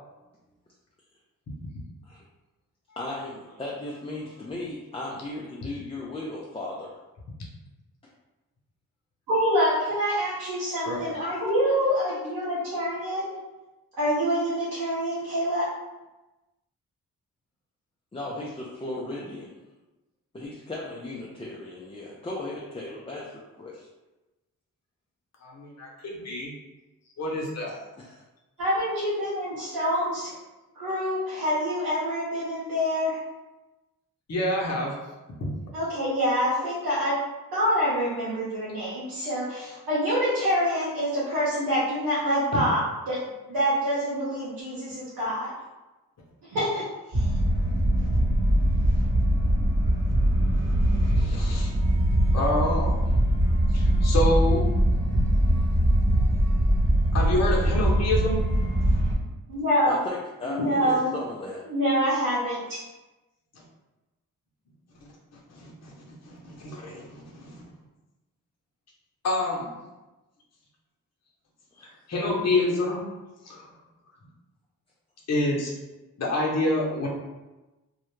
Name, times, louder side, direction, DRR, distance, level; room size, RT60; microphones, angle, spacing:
voice 1, 3.0-7.0 18.1-19.6 20.3-23.9 28.0-28.2 59.9-61.6, left 2 dB, 15° left, -4 dB, 0.4 m, -36 dB
voice 2, 9.3-13.3 14.0-15.6 28.6-30.3 30.7-33.2 35.7-37.2 37.5-43.2 43.5-45.5 46.5-47.3 59.5-60.0 60.4-61.1 61.7-62.8, equal, 90° right, -9 dB, 0.8 m, -26 dB
voice 3, 10.8-11.8 25.4-26.5 27.2-27.8 34.3-35.0 35.4-35.5 48.0-48.1 48.9-49.1 50.6-51.9 52.3-53.0 53.7-54.8 57.1-58.4 65.5-67.6 69.2-69.8 71.8-73.0 73.4-73.7 75.3-75.7 76.2-77.1, left 1 dB, 45° left, -2 dB, 0.7 m, -28 dB
sound 1, 47.1-59.1, right 1 dB, 35° right, 1.0 m, -22 dB
2.3 x 2.0 x 3.0 m, 1.1 s
cardioid pair, 50°, 37 cm